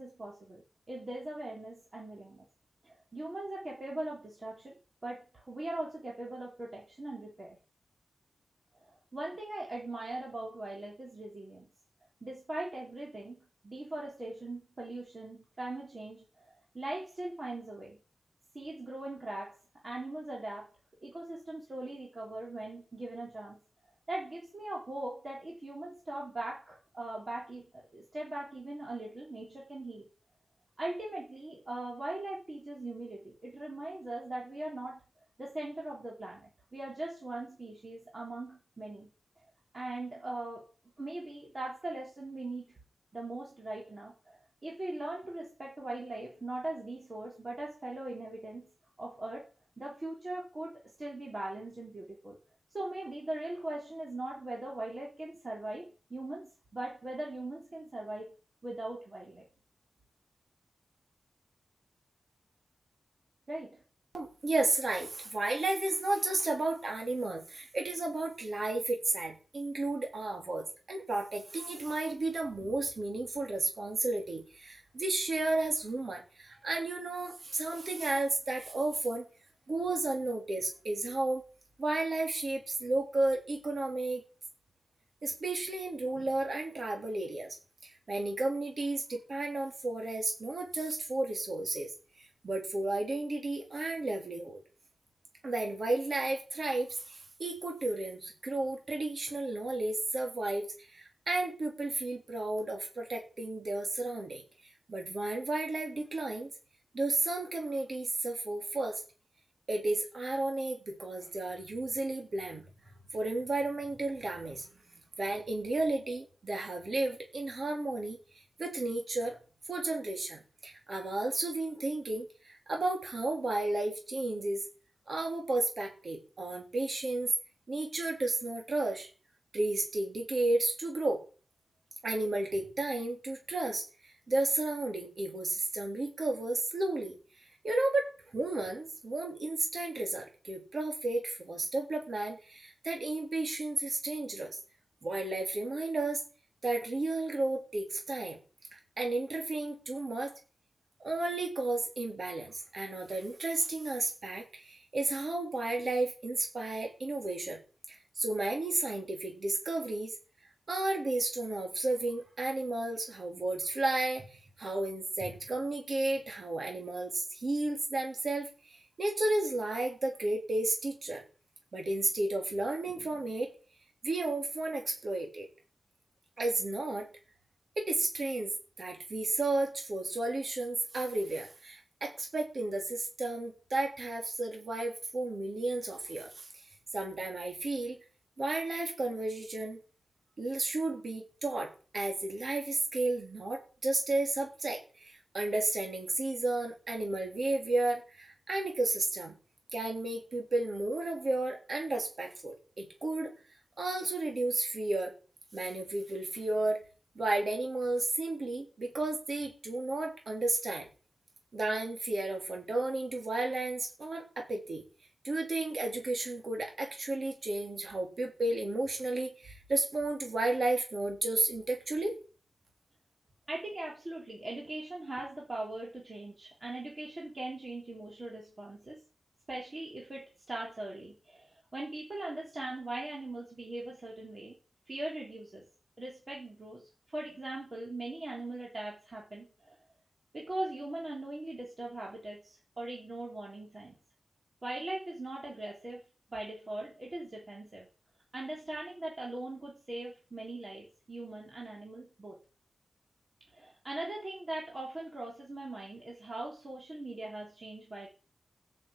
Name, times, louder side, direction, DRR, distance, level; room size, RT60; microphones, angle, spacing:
voice 1, 0.0-2.5 2.8-4.8 5.0-7.6 8.9-11.7 12.2-16.5 16.7-18.0 18.5-19.5 19.8-20.7 21.0-23.6 24.1-30.1 30.8-35.0 35.4-39.1 39.7-40.7 41.0-42.8 43.1-48.7 49.0-49.5 49.8-52.4 52.7-58.4 58.6-59.5 63.5-63.8 223.5-229.0 229.5-234.6 234.9-235.6 236.0-239.8 240.3-243.9 244.6-246.0 246.3-247.9 248.3-252.4 253.5-258.1, right 2 dB, 30° right, -2 dB, 3.5 m, -40 dB
voice 2, 64.1-79.3 79.7-81.4 81.8-84.2 85.2-87.6 87.8-94.6 95.4-106.5 106.9-109.0 109.7-114.7 115.2-118.2 118.6-119.4 119.7-124.6 125.1-127.3 127.7-129.1 129.5-131.2 132.0-137.2 137.6-144.6 145.0-146.2 146.6-148.4 148.7-150.3 151.0-157.6 157.9-160.1 160.7-171.2 171.7-173.5 174.0-175.5 176.4-177.1 177.8-178.5 178.8-186.5 186.9-188.0 188.4-189.8 190.4-199.4 199.7-203.3 203.8-205.1 205.5-206.8 207.2-210.9 211.5-214.8 215.2-222.2, right 2 dB, 50° right, 2 dB, 3.5 m, -33 dB
16.5 x 6.5 x 8.4 m, 0.37 s
wide cardioid pair, 140°, 0 cm